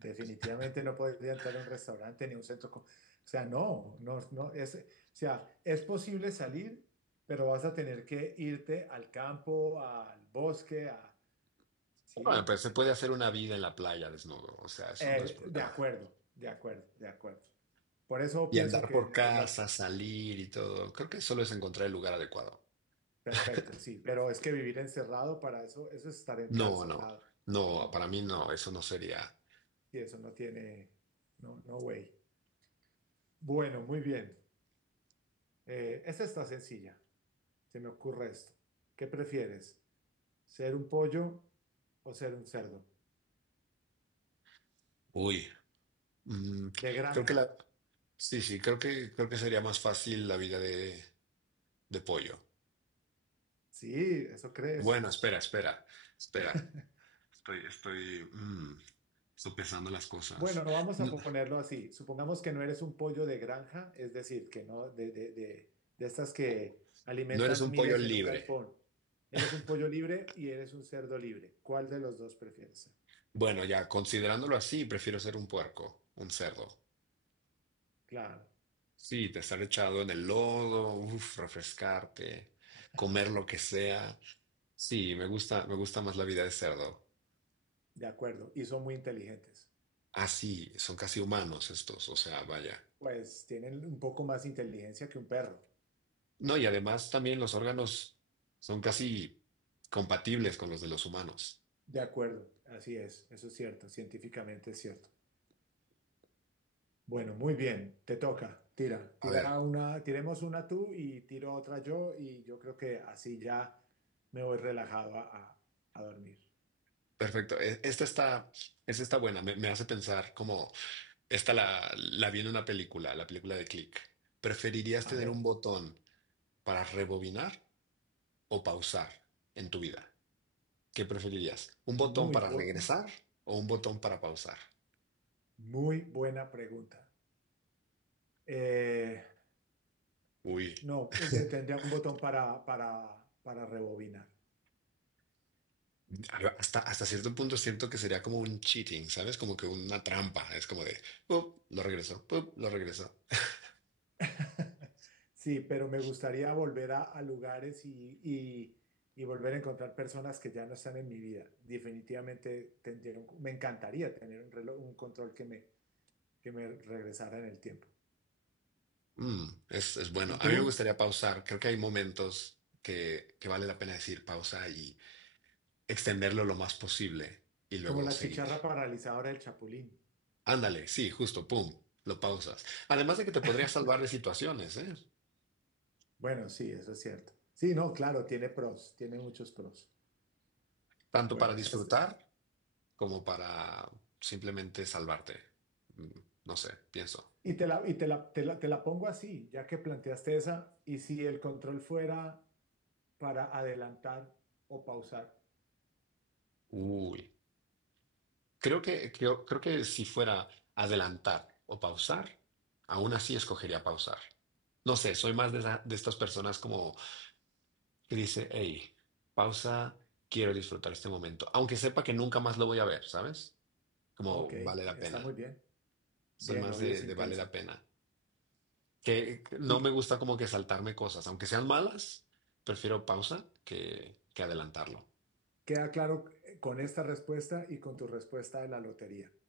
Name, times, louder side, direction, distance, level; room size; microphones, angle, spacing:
voice 1, 0.0-2.8 3.3-4.8 5.2-6.8 7.3-11.1 12.2-12.4 15.0-16.1 16.4-17.4 18.1-19.5 23.3-27.2 27.8-27.9 29.9-30.9 31.4-32.1 33.4-34.3 35.7-36.9 37.7-38.5 39.0-39.7 40.5-41.4 42.0-42.8 46.8-47.4 53.8-54.9 56.4-56.7 60.4-65.6 66.0-66.7 67.1-68.7 69.3-72.8 78.1-78.4 88.0-89.4 93.0-95.6 101.9-105.0 107.1-113.7 114.3-115.5 115.9-116.3 125.1-125.3 131.9-132.8 135.6-137.0 138.5-139.3 140.8-144.3 154.2-154.9 155.4-158.7 159.2-165.6 166.4-167.8 170.3-170.7 177.9-179.9 183.4-183.7 186.2-187.2 187.6-189.8 191.3-191.6 197.4-202.4 203.2-204.3 204.7-205.3 224.3-225.5 226.4-227.5 229.7-229.8 235.7-239.3, right 2 dB, 50° right, 1.2 m, -38 dB
voice 2, 12.2-15.7 18.5-22.6 23.3-23.6 26.5-27.1 27.5-29.3 45.1-45.5 46.3-47.5 48.2-51.1 51.9-52.4 54.8-56.1 56.3-56.6 57.5-58.8 59.4-60.4 60.7-61.1 67.3-68.5 69.3-69.6 73.3-76.7 79.0-82.4 82.7-84.3 84.8-87.0 90.1-92.8 96.4-98.1 98.6-99.3 99.9-101.5 109.2-109.5 117.2-124.1 124.4-125.9 126.7-127.6 128.5-129.2 129.6-130.1 131.0-133.2 133.5-134.7 140.4-140.8 141.1-141.4 141.8-141.9 146.1-153.7 169.2-172.5 172.8-175.3 175.9-177.4 177.7-178.6 180.5-181.7 182.1-185.0 191.1-192.1 193.0-193.9 194.2-195.4 196.0-196.1 196.5-197.3 206.7-207.3 208.6-210.5 210.8-211.4 211.7-212.3 212.9-214.3 214.9-217.3 218.1-218.9 219.4-219.9 220.3-223.5 224.2-225.2 226.4-227.8 229.0-232.2 232.7-235.0, right 5 dB, 65° right, 0.6 m, -35 dB
12.5 x 6.7 x 7.6 m
head